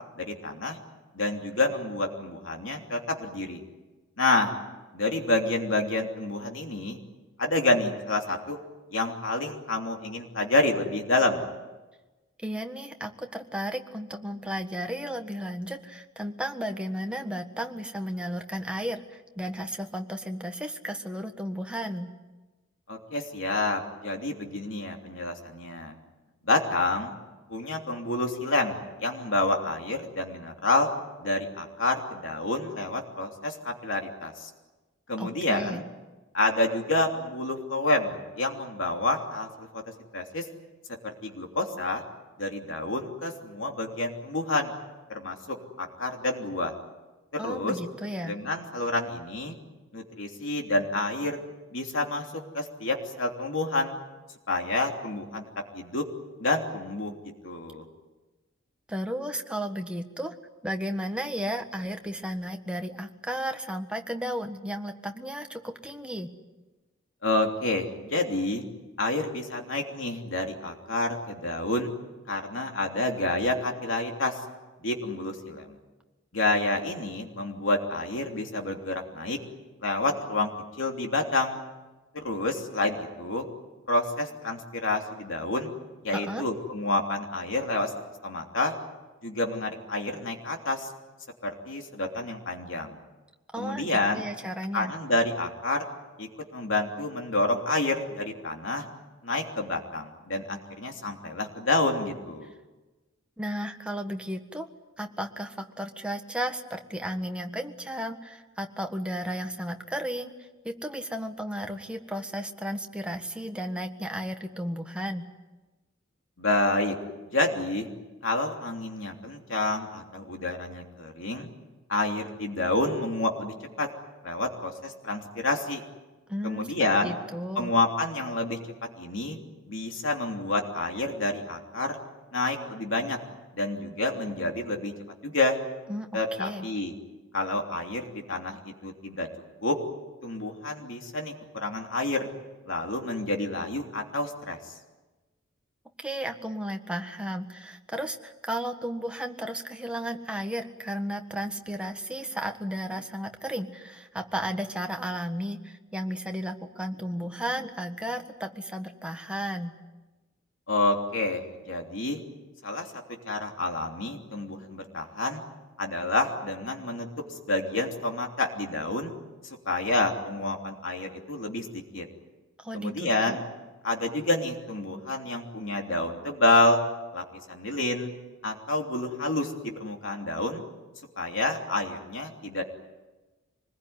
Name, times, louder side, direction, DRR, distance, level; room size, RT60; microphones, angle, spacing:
voice 1, 0.1-0.8 1.1-3.6 4.2-4.5 4.9-7.0 7.4-8.6 8.9-11.4 22.9-25.9 26.4-27.1 27.5-30.9 31.2-34.5 35.1-35.8 36.3-39.8 40.1-40.4 41.0-42.0 42.4-44.7 45.1-45.4 45.8-46.7 47.3-47.8 48.2-49.5 49.9-51.4 51.7-52.2 52.5-53.9 54.5-55.4 55.7-56.0 56.4-57.1 57.4-57.8 67.2-68.6 69.0-71.9 72.3-74.4 74.8-75.8 76.3-79.4 79.8-80.5 80.8-81.6 82.1-83.4 83.9-85.7 86.0-87.9 88.2-88.7 89.2-90.9 91.4-93.0 93.6-94.3 94.7-95.8 96.2-98.8 99.2-102.5 116.4-116.9 117.3-117.9 118.2-121.5 121.9-123.9 124.2-125.8 126.4-127.1 127.5-128.6 129.0-129.4 129.7-132.0 132.3-133.2 133.5-134.9 135.2-135.6 136.1-136.9 137.3-139.3 139.6-139.8 140.2-142.3 142.7-144.6 160.7-162.2 162.6-162.9 163.2-165.4 165.8-167.1 167.5-169.1 169.6-172.1 172.7-173.4 173.8-176.8 177.1-178.1 178.4-180.6 181.2-182.6, left 2 dB, 75° left, 3 dB, 3.2 m, -28 dB
voice 2, 12.4-22.1 35.2-35.8 47.4-48.4 58.9-60.4 60.6-66.3 86.1-86.4 93.5-94.9 103.4-104.7 105.0-110.3 110.6-115.3 126.3-126.7 127.0-127.7 135.9-136.7 146.0-159.7 172.6-173.4, equal, 5° right, 4 dB, 1.6 m, -34 dB
25.0 x 20.5 x 9.7 m, 1.2 s
head